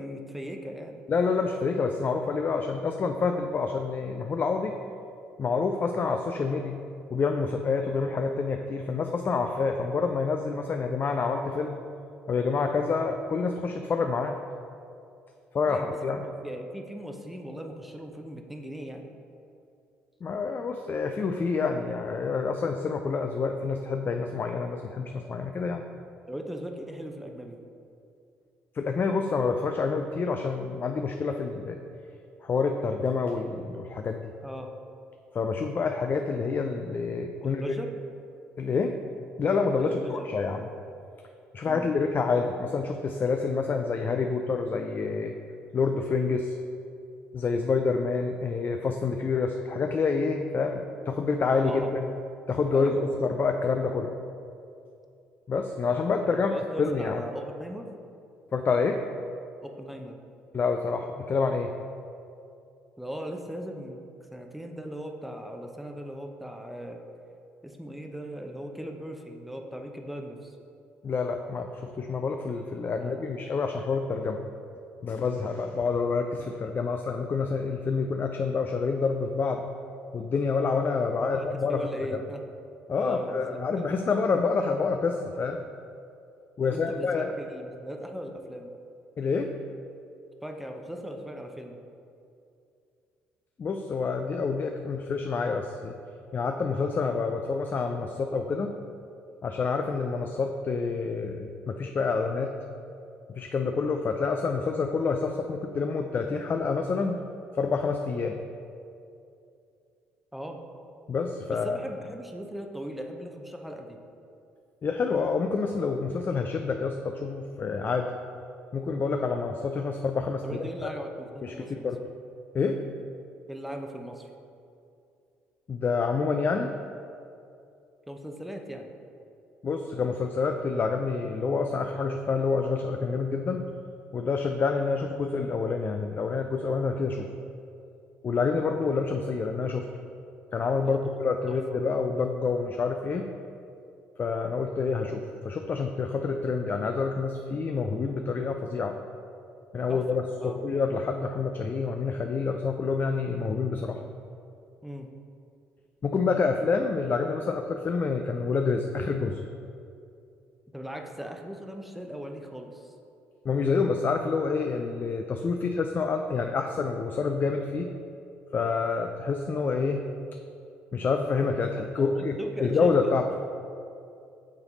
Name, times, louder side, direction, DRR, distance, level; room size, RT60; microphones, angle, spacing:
voice 1, 0.0-1.1 15.6-19.1 26.3-27.6 34.4-34.7 37.4-37.9 39.8-40.3 41.6-41.9 51.6-51.9 52.7-53.2 56.2-57.9 59.6-60.2 63.0-64.0 64.3-67.0 67.6-70.6 72.9-73.3 81.2-82.4 83.0-83.9 86.6-88.7 90.4-91.8 110.3-110.6 111.5-114.0 120.4-121.9 123.5-124.3 128.1-128.9 140.8-141.0 141.3-141.8 149.9-150.0 150.4-150.6 154.8-155.1 160.7-162.9 172.0-173.1, equal, 5° right, 3 dB, 0.7 m, -38 dB
voice 2, 1.1-4.7 5.4-6.8 7.1-11.8 12.3-14.4 15.5-16.2 20.2-25.8 28.7-31.8 32.4-34.3 35.3-37.6 38.6-39.0 39.4-40.7 41.5-45.3 45.7-46.6 47.3-52.1 52.5-54.1 55.5-56.5 56.8-57.2 58.5-59.0 60.5-61.7 71.0-74.4 75.0-79.6 80.1-81.9 82.9-85.6 86.6-87.3 89.2-89.5 93.6-96.0 96.3-98.7 99.4-102.5 103.3-107.2 107.5-108.4 111.1-111.8 114.8-118.1 118.7-120.4 120.8-120.9 121.4-122.0 122.5-122.8 125.7-126.7 129.6-133.7 134.1-137.3 138.2-139.9 140.5-143.3 144.2-148.9 149.7-154.0 156.0-159.4 163.4-167.9 168.5-170.1 170.9-172.3 172.6-173.3, left 4 dB, 40° left, 5 dB, 0.3 m, -27 dB
7.3 x 3.4 x 3.9 m, 2.5 s
supercardioid pair, 65°, 5 cm